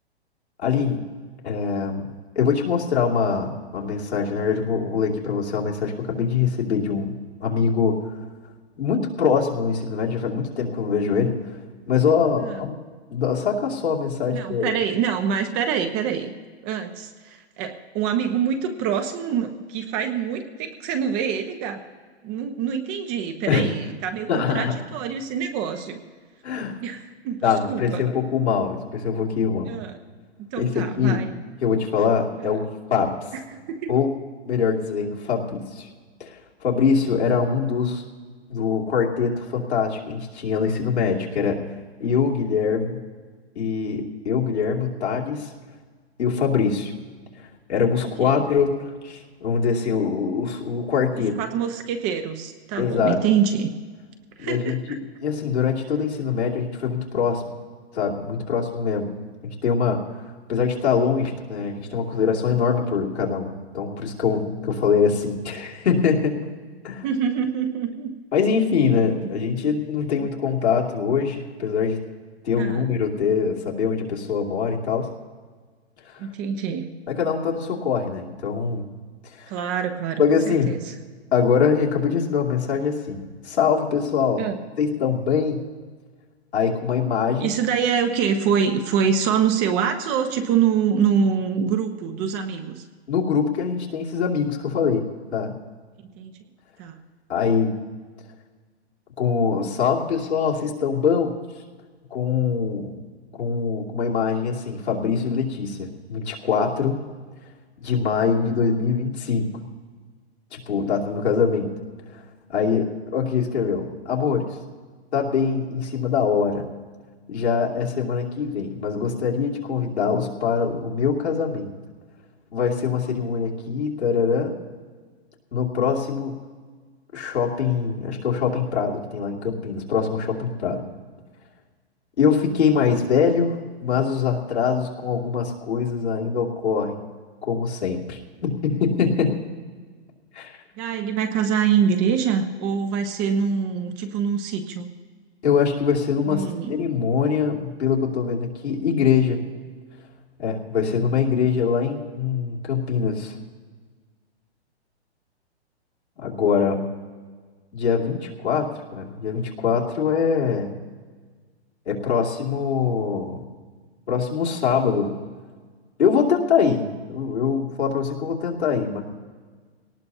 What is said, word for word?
Aline, é, eu vou te mostrar uma, uma mensagem. Na verdade, eu vou, vou ler aqui para você uma mensagem que eu acabei de receber de um amigo muito próximo no ensino médio, já faz muito tempo que eu não vejo ele. Mas, ó, Não, ó, saca só a mensagem que não, é. peraí, não, mas peraí, peraí. Antes, é um amigo muito próximo que faz muito tempo que você não vê ele, Gá. Não, não entendi, peraí, tá meio contraditório esse negócio. Tá, me expressei um Desculpa. pouco mal, expressei um pouquinho ruim. Ah, então Esse tá, vai. aqui que eu vou te falar é o Fabs, ou melhor dizendo, Fabrício. Fabrício era um dos do quarteto fantástico que a gente tinha no ensino médio, que era eu, Guilherme, e eu, Guilherme, o Thales e o Fabrício. Éramos Ok. quatro, vamos dizer assim, o, o, o Os quarteto. quatro mosqueteiros. Tá bom, Exato. entendi. E a gente, e assim, durante todo o ensino médio a gente foi muito próximo, sabe? Muito próximo mesmo. A gente tem uma, apesar de estar longe, né, a gente tem uma consideração enorme por cada um. Então, por isso que eu, que eu falei assim. Mas enfim, né? A gente não tem muito contato hoje, apesar de ter o Ah, número, ter, saber onde a pessoa mora e tal. entendi. Mas cada um tá no seu corre, né? Então, Claro, claro, só que com certeza. assim, agora eu acabei de receber uma mensagem assim: Salve Ah, pessoal, vocês estão bem? Aí com uma imagem. isso daí é o quê? Foi, foi só no seu WhatsApp ou tipo no, no grupo dos amigos? No grupo que a gente tem esses amigos que eu falei, tá? Entendi. Tá. Aí, com salve pessoal, vocês estão bom? Com, com uma imagem assim, Fabrício e Letícia, vinte e quatro de maio de dois mil e vinte e cinco. Tipo, data do casamento. Aí, o que escreveu? Amores, tá bem em cima da hora. Já é semana que vem, mas gostaria de convidá-los para o meu casamento. Vai ser uma cerimônia aqui, tarará, no próximo shopping, acho que é o Shopping Prado que tem lá em Campinas, próximo ao Shopping Prado. Eu fiquei mais velho, mas os atrasos com algumas coisas ainda ocorrem, como sempre. Ah, ele vai casar em igreja ou vai ser num, tipo num sítio? Eu acho que vai ser numa Num... cerimônia, pelo que eu tô vendo aqui, igreja. É, vai ser numa igreja lá em, em Campinas. Agora, dia vinte e quatro, né? Dia vinte e quatro é, é próximo, próximo sábado. Eu vou tentar ir. Eu, eu vou falar pra você que eu vou tentar ir, mas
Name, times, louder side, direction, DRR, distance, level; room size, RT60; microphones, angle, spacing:
voice 1, 0.6-1.0 1.4-2.1 2.3-7.1 7.4-8.0 8.8-11.6 11.9-12.7 13.1-14.7 23.5-23.7 24.3-24.7 26.4-26.8 27.4-29.7 30.6-31.2 31.6-33.3 33.9-34.1 34.4-35.9 36.2-38.0 38.5-41.6 42.0-43.0 43.6-45.5 46.2-46.9 47.7-51.3 52.8-53.2 54.4-57.4 57.9-59.2 59.6-60.0 60.5-66.4 66.8-67.1 68.3-72.0 72.4-75.1 76.1-76.3 77.1-78.9 79.3-79.5 80.2-80.8 81.3-84.5 84.8-85.7 86.5-87.5 93.1-95.6 97.3-97.8 99.2-101.3 102.1-102.9 103.4-107.0 107.8-109.5 110.5-111.7 112.1-112.2 112.5-114.6 115.1-116.7 117.3-121.7 122.5-124.6 125.5-126.4 127.1-130.8 132.2-137.0 137.4-139.4 140.3-140.6 145.4-149.4 150.4-153.4 156.2-156.9 157.7-160.7 161.9-163.5 164.1-165.1 166.0-169.0, left 6 dB, 75° left, -2 dB, 2.6 m, -23 dB
voice 2, 14.3-16.3 16.6-21.8 22.2-26.0 26.8-28.0 29.7-30.0 30.5-31.3 32.4-32.6 33.5-33.9 48.2-48.4 51.1-53.7 54.4-55.0 67.0-68.1 69.2-69.3 70.2-70.3 72.6-72.9 76.2-76.9 79.5-80.8 84.4-84.6 87.4-92.8 96.2-96.3 96.8-97.0 140.8-144.9 146.3-146.8, right 7 dB, 30° right, 7 dB, 1.1 m, -25 dB
22.0 x 18.5 x 2.8 m, 1.5 s
hypercardioid pair, 140°, 33 cm